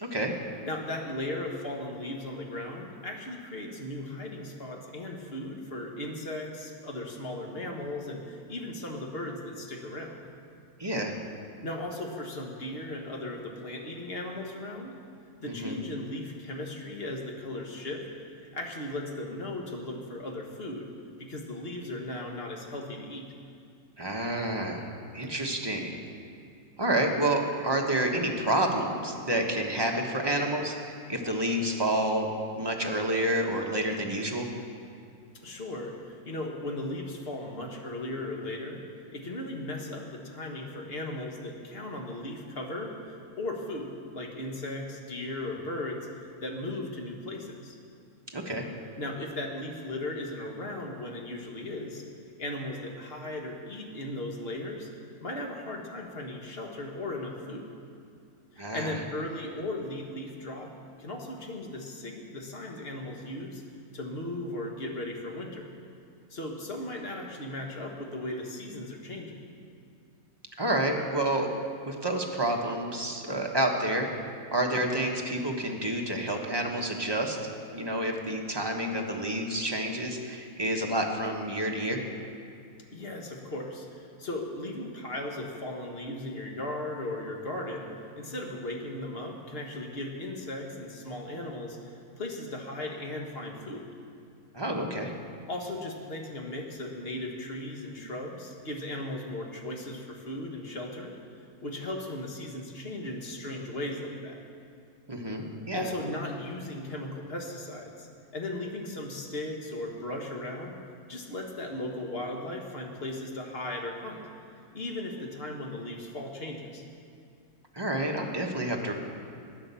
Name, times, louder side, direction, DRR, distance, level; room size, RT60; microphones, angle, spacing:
voice 1, 0.0-0.3 10.8-11.1 15.5-15.8 24.0-24.9 25.1-25.9 26.8-32.3 32.5-34.5 48.3-48.7 58.6-58.9 70.6-71.5 71.8-74.1 74.5-77.4 77.7-82.0 94.5-95.1 105.1-105.9 117.7-118.9, right 1 dB, 20° right, 1 dB, 1.1 m, -29 dB
voice 2, 0.6-10.2 11.6-14.9 15.4-18.0 18.5-20.9 21.2-23.3 35.4-38.8 39.1-47.8 49.0-52.0 52.4-54.9 55.2-57.7 58.5-60.7 61.0-63.6 63.9-65.7 66.3-69.4 82.9-93.9 95.5-101.1 101.6-104.4 105.7-110.7 111.1-114.2 114.7-116.8, left 1 dB, 40° left, 1 dB, 1.8 m, -37 dB
11.5 x 10.0 x 7.0 m, 2.5 s
omnidirectional pair, 1.6 m